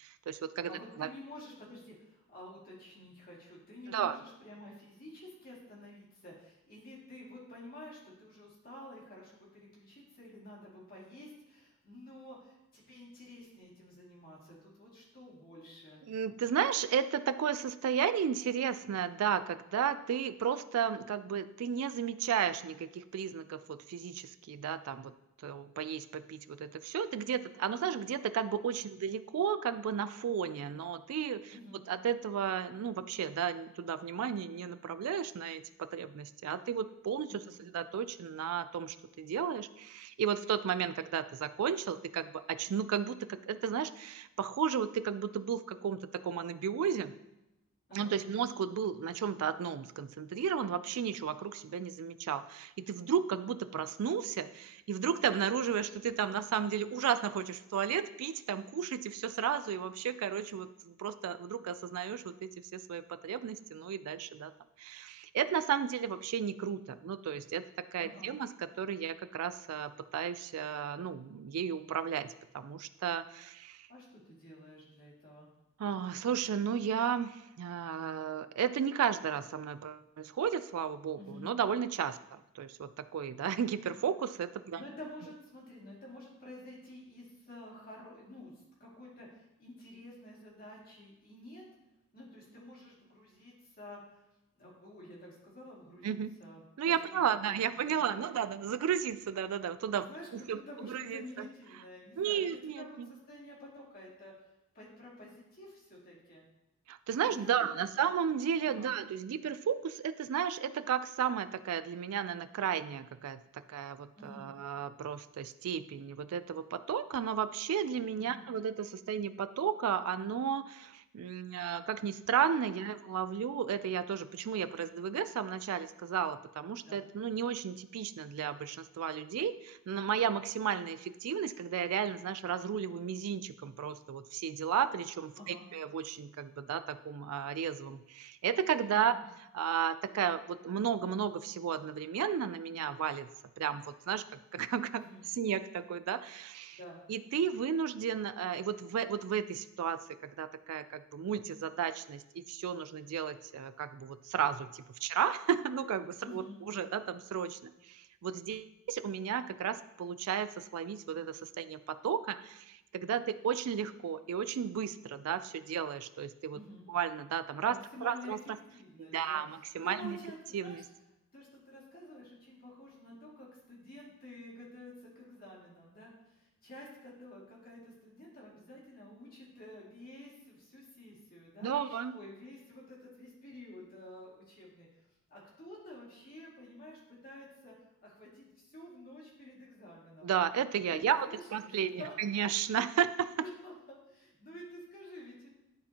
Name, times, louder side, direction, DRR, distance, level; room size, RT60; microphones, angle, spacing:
voice 1, 0.0-1.1 3.9-4.2 16.0-25.1 25.4-31.5 31.9-35.6 35.9-37.3 37.6-47.1 47.9-64.5 64.8-67.6 67.9-68.5 68.8-73.9 75.8-84.8 96.0-96.4 96.8-100.1 100.3-101.5 102.2-103.1 106.9-113.4 113.7-139.1 139.5-143.3 143.6-144.2 144.5-145.0 145.4-146.8 147.1-166.6 166.9-167.8 168.0-168.4 169.0-170.2 170.5-170.8 181.6-182.2 190.2-193.4, right 8 dB, 85° right, 14 dB, 0.3 m, -33 dB
voice 2, 0.7-16.0 31.5-31.8 37.3-37.6 47.9-48.2 68.0-68.3 73.9-75.5 81.1-81.5 84.8-88.5 88.8-91.6 92.1-94.3 94.6-97.2 97.6-98.3 99.9-104.3 104.7-106.4 107.3-107.9 108.6-108.9 114.2-114.5 118.1-118.5 126.8-127.0 135.4-135.6 138.9-139.2 144.9-145.2 146.8-147.0 156.2-156.6 166.5-166.9 167.7-168.4 168.7-170.8 171.3-181.7 182.1-185.0 185.3-187.7 188.0-190.3 190.9-192.4 193.6-195.5, left 1 dB, 40° left, -4 dB, 2.2 m, -50 dB
11.5 x 4.3 x 2.8 m, 0.91 s
head